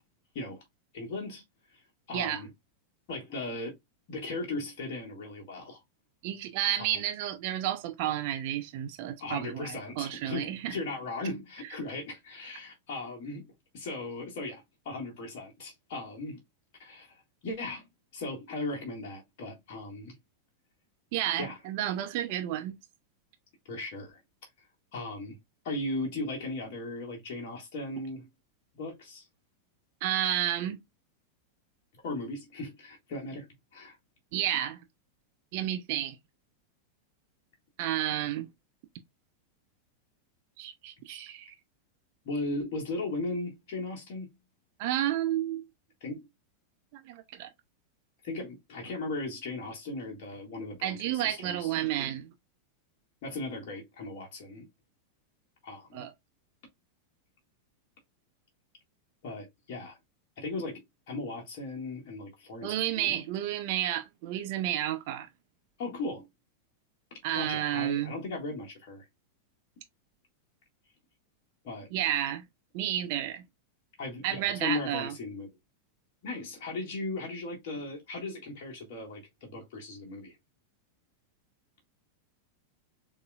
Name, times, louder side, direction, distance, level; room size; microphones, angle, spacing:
voice 1, 0.9-1.4 1.7-1.8 2.1-2.5 3.1-3.8 4.1-5.8 6.8-7.0 9.2-16.4 16.8-20.2 21.4-21.6 23.7-24.2 24.9-25.4 25.6-28.3 28.7-29.3 32.0-34.0 42.2-44.3 46.0-46.3 48.2-51.7 53.2-54.7 55.6-56.1 59.2-60.0 60.4-63.2 65.8-66.3 67.3-69.1 71.6-71.9 74.0-75.5 76.2-80.4, left 2 dB, 45° left, 1.8 m, -37 dB
voice 2, 6.2-10.8 21.1-22.8 30.0-30.8 34.3-34.8 35.5-36.2 37.8-38.5 40.6-41.5 44.8-45.7 46.9-47.5 50.8-52.3 55.9-56.1 62.6-65.3 67.2-68.2 71.9-72.4 72.7-73.4 74.2-75.1, right 12 dB, 45° right, 0.8 m, -31 dB
6.6 x 3.0 x 2.3 m
figure-of-eight pair, 90°, 0 cm